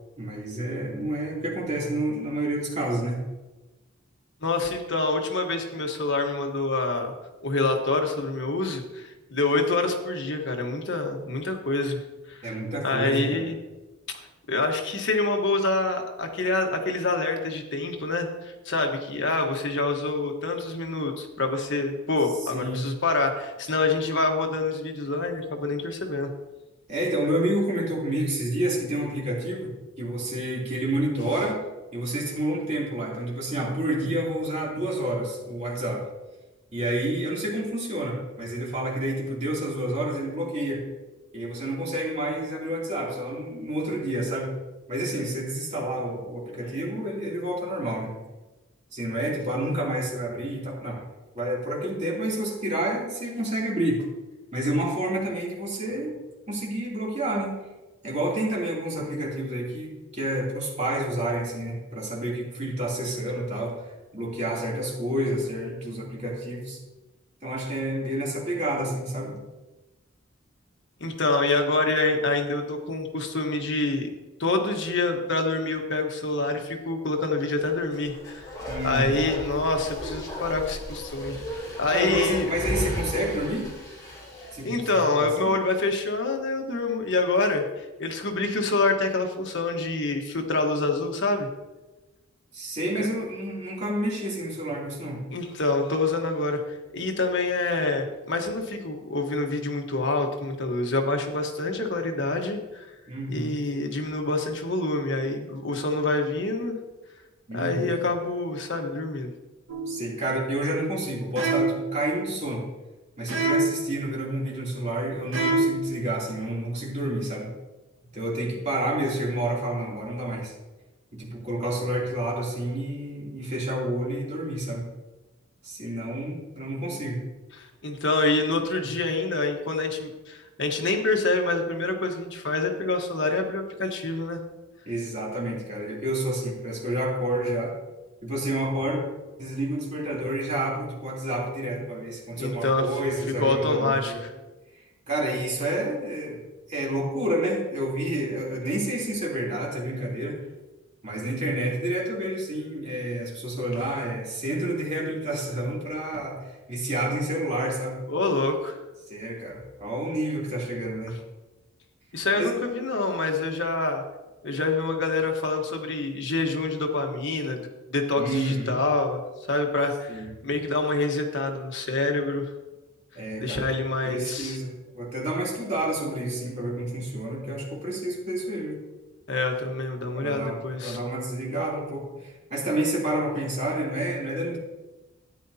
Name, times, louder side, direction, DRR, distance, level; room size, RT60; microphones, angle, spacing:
voice 1, 0.2-3.2 12.4-13.5 22.5-22.9 26.9-29.7 30.0-31.6 31.9-36.0 36.7-40.8 41.3-44.5 44.9-48.1 48.9-51.0 51.3-54.0 54.5-56.2 56.5-57.5 58.0-63.7 64.1-66.8 67.4-69.4 78.7-79.2 81.9-83.7 84.5-85.5 92.5-95.2 103.1-103.5 107.5-107.9 109.9-112.6 113.2-117.5 118.1-120.5 121.1-124.9 125.6-127.2 134.8-137.7 138.2-139.1 139.4-144.2 145.1-146.4 146.7-150.4 151.0-158.0 159.1-161.2 162.3-162.6 168.2-168.8 170.1-170.3 173.1-173.6 174.0-178.8 180.1-180.6 180.8-184.6, right 1 dB, 35° right, -4 dB, 2.9 m, -29 dB
voice 2, 4.4-7.1 7.4-12.0 12.3-12.5 12.8-13.6 14.5-18.3 18.6-26.3 31.3-31.5 71.0-74.1 74.4-78.4 78.8-81.4 81.8-82.5 84.6-87.7 88.0-91.5 93.0-93.1 95.3-96.6 96.9-102.9 103.3-106.8 107.5-109.3 127.6-134.4 142.4-142.9 143.4-144.3 158.1-158.8 162.1-164.0 164.4-169.2 169.5-172.5 173.4-174.6 179.3-181.0, left 3 dB, 65° left, 3 dB, 1.3 m, -26 dB
Bark, 77.8-85.4 85.7-85.8, equal, 20° left, 3.4 m, -35 dB
sound 1, 109.7-110.1 111.4-112.0 113.3-113.9 115.3-115.9, right 2 dB, 75° right, 2.0 m, -25 dB
13.0 x 9.7 x 2.8 m, 1.1 s
head